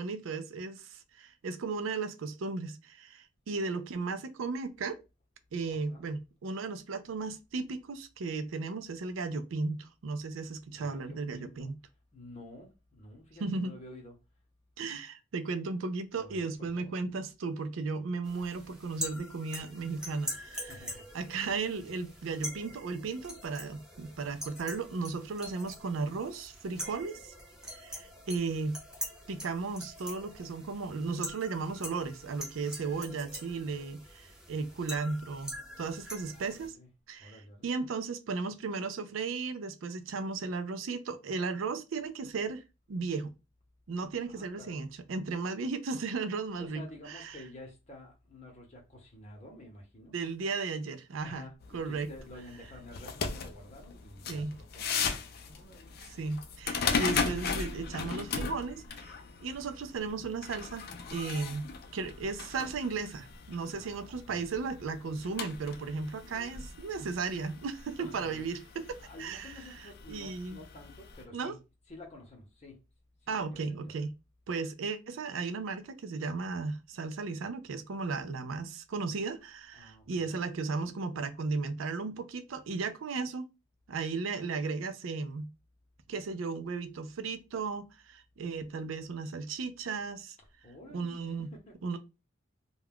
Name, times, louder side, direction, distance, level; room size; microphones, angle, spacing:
voice 1, 0.0-5.0 5.5-11.7 13.4-13.7 14.8-20.7 21.1-27.3 27.6-28.8 29.3-36.8 37.1-43.3 43.9-46.8 47.1-47.3 50.1-51.4 51.7-52.1 54.3-54.5 56.2-59.1 59.4-61.6 61.9-69.5 70.1-70.6 71.3-71.5 73.3-74.1 74.5-83.5 83.9-85.5 86.1-90.4 90.9-91.5 91.8-92.0, right 4 dB, 90° right, 0.4 m, -35 dB
voice 2, 5.6-6.1 10.7-11.7 12.1-14.1 16.2-16.9 20.7-21.1 36.3-36.9 37.2-37.7 44.3-44.8 46.6-50.1 51.2-55.9 63.7-64.4 66.2-66.5 68.0-68.4 69.0-71.6 71.9-72.8 73.2-73.8 79.7-80.5 90.6-92.0, left 1 dB, 35° left, 0.8 m, -50 dB
sound 1, 18.2-36.7, equal, 5° right, 0.7 m, -44 dB
sound 2, 51.6-71.2, left 5 dB, 50° left, 0.4 m, -38 dB
2.3 x 2.2 x 3.5 m
head